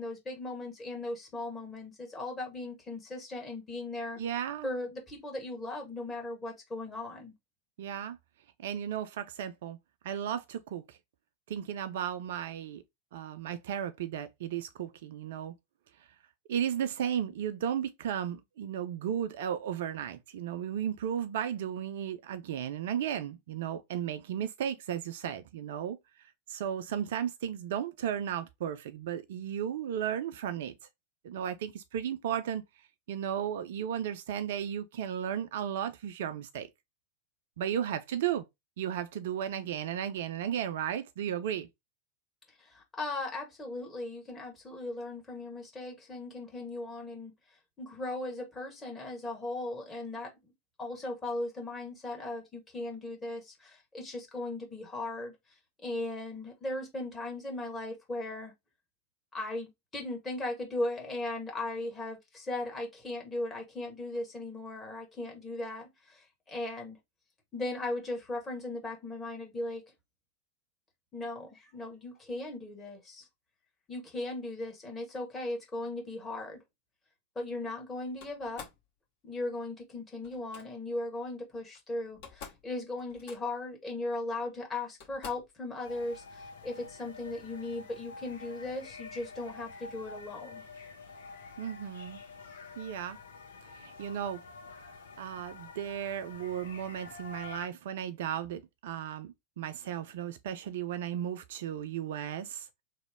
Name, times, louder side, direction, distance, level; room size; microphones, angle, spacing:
voice 1, 0.0-4.2 4.6-7.3 42.6-47.3 47.8-50.3 50.8-55.3 55.8-58.5 59.3-67.0 67.5-69.8 71.1-73.2 73.9-76.6 77.3-78.7 79.2-90.6, left 2 dB, 20° left, 1.2 m, -38 dB
voice 2, 4.2-4.7 7.8-8.2 8.6-9.8 10.0-11.0 11.5-12.8 13.1-15.5 16.5-26.0 26.5-30.7 31.2-32.6 33.1-36.7 37.6-38.5 38.8-41.7 91.6-92.2 92.8-93.2 93.7-94.4 95.2-102.7, right 9 dB, 55° right, 0.4 m, -34 dB
Slam, 78.2-78.9 80.2-80.7 81.7-81.8 82.1-82.7 83.0-83.7 84.4-84.5 85.0-85.6, left 6 dB, 50° left, 1.2 m, -48 dB
sound 1, 85.8-97.7, left 4 dB, 65° left, 0.7 m, -48 dB
3.0 x 2.1 x 3.4 m
figure-of-eight pair, 90°, 0 cm